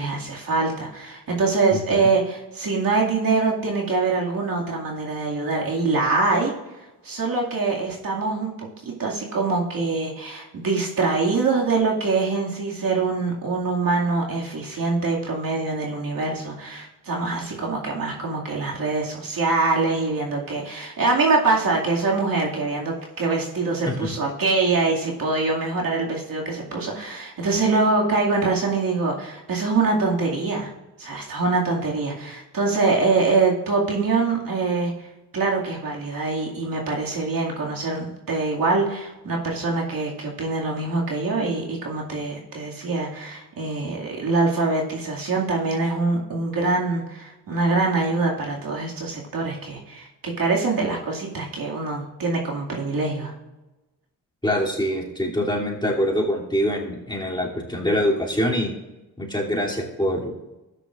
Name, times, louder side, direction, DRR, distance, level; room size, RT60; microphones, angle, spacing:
voice 1, 0.0-6.5 7.0-30.7 31.0-35.1 35.3-53.3, right 3 dB, 55° right, -2 dB, 2.3 m, -24 dB
voice 2, 1.7-2.1 23.9-24.1 54.4-58.7 59.2-60.3, equal, 10° left, -4 dB, 2.8 m, -24 dB
13.0 x 9.7 x 2.5 m, 1.0 s
supercardioid pair, 60°, 41 cm